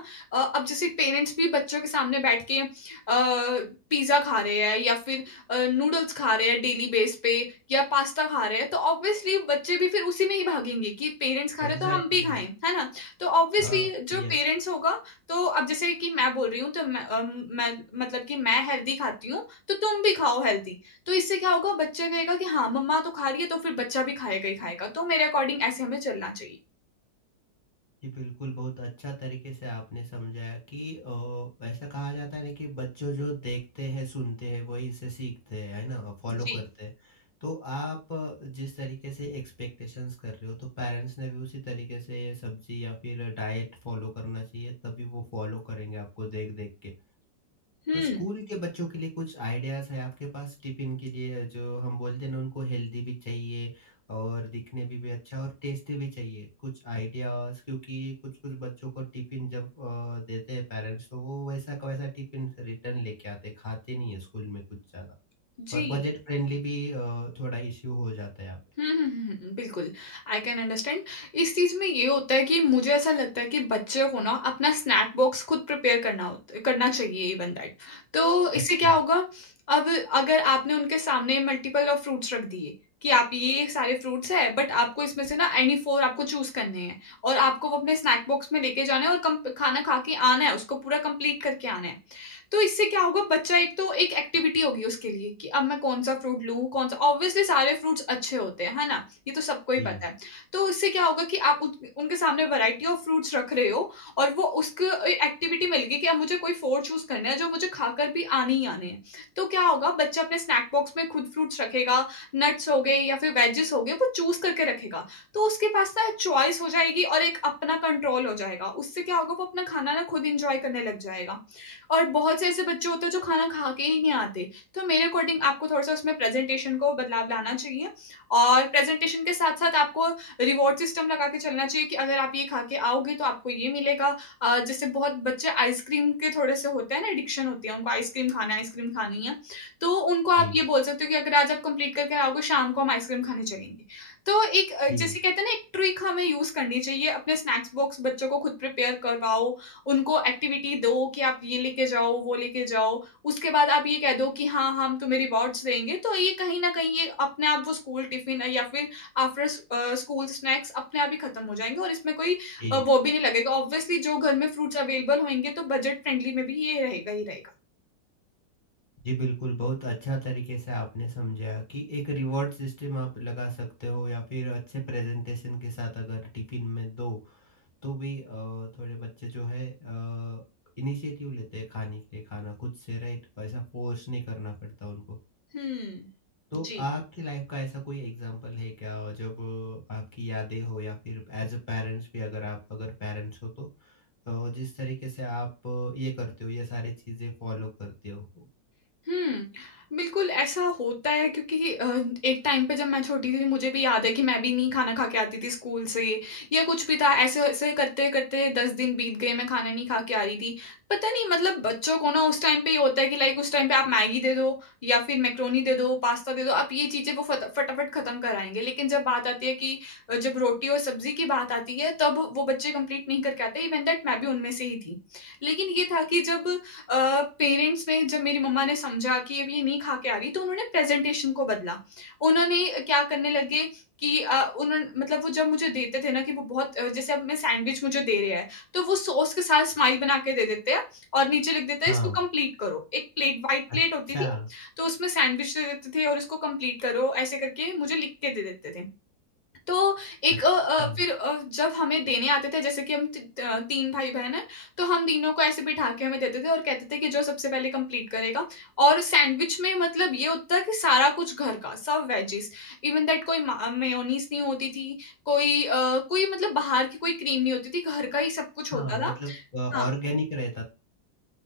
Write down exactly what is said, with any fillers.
अ, अब जैसे पेरेंट्स भी बच्चों के सामने बैठ के पिज़्ज़ा खा रहे हैं या फिर अ, नूडल्स खा रहे हैं डेली बेस पे या पास्ता खा रहे हैं, तो ऑब्वियसली बच्चे भी फिर उसी में ही भागेंगे कि पेरेंट्स खा रहे हैं तो हम भी खाएँ, एग्ज़ैक्टली। है ना? तो ऑब्वियसली हाँ, जो यस। पेरेंट्स होगा, तो अब जैसे कि मैं बोल रही हूँ तो मैं अ, मैं मतलब कि मैं हेल्दी खाती हूँ, तो तुम भी खाओ हेल्दी। तो इससे क्या होगा, बच्चा कहेगा कि हाँ, मम्मा तो खा रही है तो फिर बच्चा भी खाएगा ही खाएगा। तो मेरे अकॉर्डिंग ऐसे हमें चलना चाहिए। जी, बिल्कुल, बहुत अच्छा तरीके से आपने समझाया कि अ, ऐसा कहा जाता है ना कि बच्चों जो देखते हैं, सुनते हैं, वही से सीखते हैं, है ना? फॉलो जी, करते हैं। तो आप अ, जिस तरीके से एक्सपेक्टेशंस कर रहे हो, तो पेरेंट्स ने भी उसी तरीके से सब्ज़ी या फिर डाइट फॉलो करना चाहिए, तभी वो फॉलो करेंगे आपको देख-देख के। तो हुँ। स्कूल के बच्चों के लिए कुछ आइडियाज़ है आपके पास टिफ़िन के लिए जो हम बोलते हैं ना उनको हेल्दी भी चाहिए और दिखने में भी अच्छा और टेस्टी भी चाहिए। कुछ आइडियाज़ क्योंकि कुछ-कुछ बच्चों को टिफ़िन जब अ, देते हैं पेरेंट्स तो वो वैसा का वैसा टिफ़िन रिटर्न लेके आते हैं, खाते नहीं है स्कूल में कुछ ज़्यादा। और जी। बजट फ्रेंडली भी अ, थोड़ा इश्यू हो जाता है यहाँ पे। हुँ, हुँ, हुँ, हुँ, बिल्कुल, आई कैन अंडरस्टैंड। इस चीज़ में ये होता है कि मुझे ऐसा लगता है कि बच्चे को ना अपना स्नैक बॉक्स खुद प्रिपेयर करना होता करना चाहिए इवन दैट। तो इससे क्या अच्छा, होगा, अब अगर आपने उनके सामने मल्टीपल ऑफ फ्रूट्स रख दिए कि आप ये सारे फ्रूट्स हैं, बट आपको इसमें से ना एनी फोर आपको चूज़ करने हैं और आपको वो अपने स्नैक बॉक्स में लेके जाना है और कम खाना खा के आना है, उसको पूरा कंप्लीट करके आना है। तो इससे क्या होगा, बच्चा एक तो एक एक्टिविटी होगी उसके लिए कि अब मैं कौन-सा फ्रूट लूँ, कौन-सा ऑब्वियसली सारे फ्रूट्स अच्छे होते हैं, है ना? ये तो सबको ही जी। पता है। तो इससे क्या होगा कि आप उन उनके सामने वैरायटी ऑफ फ्रूट्स रख रहे हो और वो उसको ए एक्टिविटी मिल गई कि अब मुझे कोई फोर चूज़ करना है जो मुझे खाकर भी आने ही आने हैं। तो क्या होगा, बच्चा अपने स्नैक बॉक्स में खुद फ्रूट्स रखेगा, नट्स हो गए या फिर वेजिस हो गए, वो चूज़ करके रखेगा। तो उसके पास ना चॉइस हो जाएगी और एक अपना कंट्रोल हो जाएगा। उससे क्या होगा, वो अपना खाना ना खुद एन्जॉय करने लग जाएगा। और बहुत से ऐसे बच्चे होते हैं जो खाना खा के ही नहीं आते। तो मेरे अकॉर्डिंग आपको थोड़ा-सा उसमें प्रेज़ेंटेशन को बदलाव लाना चाहिए और प्रेज़ेंटेशन के साथ-साथ आपको रिवॉर्ड सिस्टम लगा के चलना चाहिए कि अगर आप ये खा के आओगे तो आपको ये मिलेगा। अ, जैसे बहुत बच्चे आइसक्रीम के थोड़े से होते हैं ना, एडिक्शन होती है उनको, आइसक्रीम खाना है, आइसक्रीम खानी है। तो उनको आप जी, ये बोल सकते हो कि अगर आज आप कंप्लीट करके आओगे, शाम को हम आइसक्रीम खाने चलेंगे। तो एक अ, जी। जैसे कहते हैं ना, एक ट्रिक हमें यूज़ करनी चाहिए, अपने स्नैक्स बॉक्स बच्चों को खुद प्रिपेयर करवाओ, उनको एक्टिविटी दो कि आप ये लेके जाओ, वो लेके जाओ। उसके बाद आप ये कह दो कि हाँ, हम तुम्हें रिवॉर्ड्स देंगे। तो ये कहीं न कहीं ये अपने आप वो स्कूल टिफ़िन या फिर आफ्टर स अ, स्कूल स्नैक्स अपने आप ही खत्म हो जाएँगे और इसमें कोई अ, जी। वो भी नहीं लगेगा। ऑब्वियसली जो घर में फ्रूट्स अवेलेबल होंगे तो बजट फ्रेंडली में भी ये रहेगा ही रहेगा। जी, बिल्कुल, बहुत अच्छा तरीके से आपने समझाया कि एक रिवॉर्ड सिस्टम आप लगा सकते हो या फिर अच्छे प्रेजेंटेशन के साथ अगर टिफ़िन में दो, तो भी अ, थोड़े बच्चे जो है अ, इनिशिएटिव लेते हैं खाने के लिए खाना खुद से, राइट? ऐसा फ़ोर्स नहीं करना पड़ता उनको। हुँ। तो जी। आपकी लाइफ़ का ऐसा कोई एग्ज़ाम्पल है क्या जब अ, आपकी यादें हो या फिर एज़ अ पेरेंट्स भी अगर आप अगर पेरेंट्स हो तो अ, जिस तरीके से आप अ, ये करते हो, ये सारी चीज़ें फ़ॉलो करते हो? हुँ, बिल्कुल ऐसा होता है क्योंकि अ, एक टाइम पे जब मैं छोटी थी मुझे भी याद है कि मैं भी नहीं खाना खा के आती थी स्कूल से या कुछ भी था, ऐसे-ऐसे करते-करते दस दिन बीत गए, मैं खाना नहीं खा के आ रही थी। पता नहीं, मतलब बच्चों को ना उस टाइम पे ये होता है कि लाइक उस टाइम पे आप मैगी दे दो या फिर मैकरोनी दे दो, पास्ता दे दो, आप ये चीज़ें वो फट फटाफट खत्म कराएँगे। लेकिन जब बात आती है कि अ, जब रोटी और सब्ज़ी की बात आती है तब वो बच्चे कंप्लीट नहीं करके आते, इवन दैट मैं भी उनमें से ही थी। लेकिन ये था कि जब अ, पेरेंट्स ने, जब मेरी मम्मा ने समझा कि अब ये नहीं खा के आ रही, तो उन्होंने प्रेज़ेंटेशन को बदला। उन्होंने क्या करने लगे कि अ, उन्होंने मतलब वो जब मुझे देते थे ना कि वो बहुत अ, जैसे अब मैं सैंडविच मुझे दे रहे हैं, तो वो सॉस के साथ स्माइल बना के दे देते हैं और नीचे लिख देते हैं इसको हाँ, कंप्लीट करो। एक प्लेट व्हाइट प्लेट होती अच्छा, थी, तो उसमें सैंडविच दे देते थे और इसको कंप्लीट करो, ऐसे करके मुझे लिख के दे देते थे। तो एक अ अ, अच्छा, फिर अ, जब हमें देने आते थे, जैसे कि हम ति अ, तीन भाई-बहन हैं, तो हम तीनों को ऐसे बिठा के हमें देते थे और कहते थे कि जो सबसे पहले कंप्लीट करेगा। और सैंडविच में मतलब ये होता है कि सारा कुछ घर का, सब वेजिस, इवन दैट कोई मा मेयोनीज़ नहीं होती थी, कोई अ, कोई मतलब बाहर की कोई क्रीम नहीं होती थी, घर का ही सब कुछ हाँ, होता था। मतलब अ, हाँ। ऑर्गेनिक रहता था।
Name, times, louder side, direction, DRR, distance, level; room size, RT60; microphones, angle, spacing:
voice 1, 0.0-26.6 36.5-36.6 47.9-48.2 65.7-66.0 68.8-82.7 83.0-167.4 185.5-186.1 186.6-186.8 199.1-240.8 241.1-244.3 244.8-248.9 249.7-269.4 269.7-269.9, left 3 dB, 55° left, 3 dB, 0.4 m, -26 dB
voice 2, 11.6-12.4 13.6-14.3 28.0-46.9 47.9-58.1 58.4-65.1 65.7-68.6 78.5-79.0 99.8-100.0 140.4-140.5 144.9-145.1 162.6-162.8 169.0-180.4 180.8-185.2 186.5-194.0 194.3-198.5 241.8-242.2 243.7-243.8 244.1-244.5 250.8-251.0 268.7-270.6, equal, 30° left, 1 dB, 1.1 m, -34 dB
4.0 x 2.9 x 3.6 m, 0.28 s
omnidirectional pair, 2.0 m